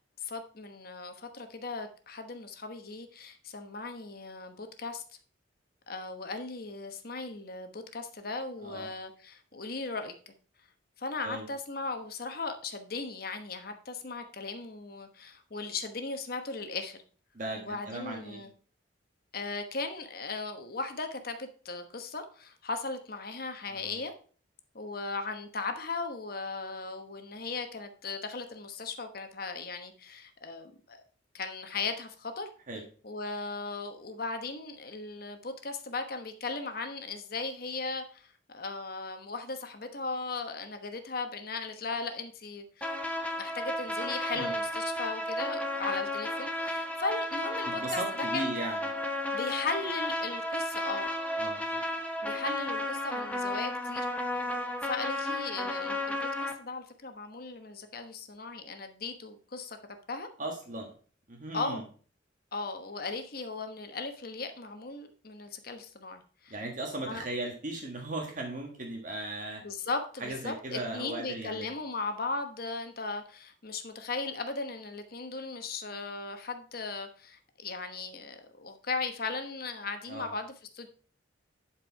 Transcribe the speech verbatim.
فت من فترة كده حد من أصحابي جه سمعني بودكاست، آه، وقال لي اسمعي البودكاست ده آه، و- وقولي لي رأيك. فأنا قعدت أيوه، أسمع وبصراحة شدني، يعني قعدت أسمع الكلام و... واللي شدني وسمعته للآخر. ده كان كلام عن وبعدين إيه؟ آه، كان آه، واحدة كتبت قصة حصلت معاها آه، حقيقية، وعن تعبها و... وإن هي كانت دخلت المستشفى وكانت ه... يعني آه، كان حياتها في خطر. حلو، و... وبعدين البودكاست بقى كان بيتكلم عن إزاي هي آه، واحدة صاحبتها نجدتها بإنها قالت لها لأ انتي محتاجة تنزلي حالا إمم، المستشفى وكده على التليفون. فالمهم البودكاست اتبسطتِ ده كان بيه يعني، بيحلل القصة اه آه، آه، بيحلل القصة من زوايا كتير. فقالت لي ال ال البودكاست ده على فكرة معمول من الذكاء الاصطناعي، أنا اديته قصة كتبتها. أصلًا! اهم، آه، آه، وقالت لي هو من الألف للياء معمول من الذكاء الاصطناعي. يعني أنتِ أصلًا ما فأنا تخيلتيش إن هو كان ممكن يبقى بالضبط، حاجة زي بالضبط، كده هو اتنين قادر يعملها، بيتكلموا مع بعض، أنت مش متخيل أبدًا إن الاتنين دول مش آه، حد آه، يعني واقعي فعلًا قاعدين مع آه، بعض في استوديو.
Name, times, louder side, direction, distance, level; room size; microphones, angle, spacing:
voice 1, 0.2-5.0 5.9-10.3 11.0-17.0 17.6-18.5 19.3-24.1 24.7-31.0 31.3-32.5 33.0-42.9 43.4-48.5 49.3-51.1 52.2-54.1 54.8-59.8 60.1-60.3 61.5-61.8 62.5-66.6 67.1-67.3 69.6-80.9, left 3 dB, 50° left, 1.1 m, -37 dB
voice 2, 17.3-18.4 23.7-23.9 32.7-32.8 44.3-44.5 47.7-48.8 51.4-51.8 60.4-60.9 61.3-61.8 66.5-69.6 70.2-71.7 80.1-80.3, right 2 dB, 45° right, 1.6 m, -37 dB
sound 1, 42.8-56.5, left 1 dB, 5° left, 1.0 m, -33 dB
11.0 x 4.7 x 4.7 m
head